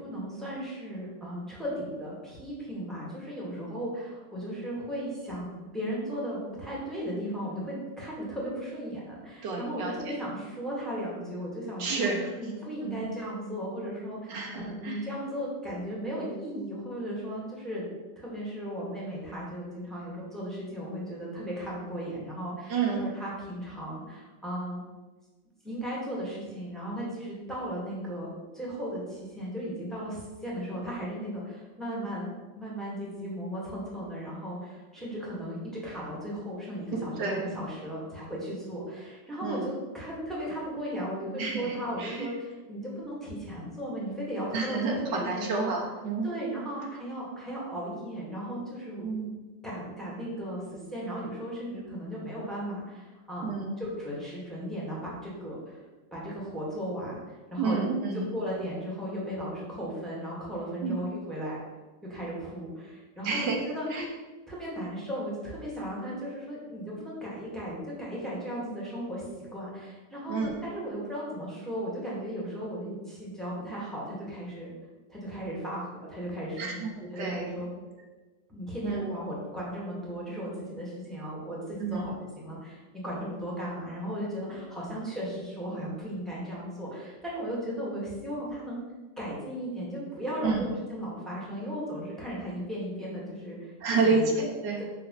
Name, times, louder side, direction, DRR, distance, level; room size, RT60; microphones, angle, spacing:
voice 1, 0.0-12.1 12.4-17.8 18.2-24.8 25.6-32.3 32.6-45.8 46.2-49.1 49.6-55.8 56.1-57.2 57.5-57.8 58.1-61.6 62.0-64.1 64.5-69.2 69.5-74.7 75.1-77.7 78.5-88.8 89.2-94.3, equal, ahead, -6 dB, 2.0 m, -36 dB
voice 2, 9.4-10.1 11.8-12.3 12.8-13.0 14.3-15.0 22.7-23.1 36.9-37.4 39.4-39.7 41.4-42.3 44.5-46.3 49.0-49.3 53.4-53.8 57.6-58.3 60.8-60.9 63.2-63.6 63.9-64.0 70.3-70.5 76.6-77.4 78.8-79.1 81.8-82.1 90.4-90.6 93.8-94.8, right 4 dB, 90° right, -1 dB, 2.0 m, -30 dB
6.1 x 4.8 x 5.4 m, 1.2 s
omnidirectional pair, 1.9 m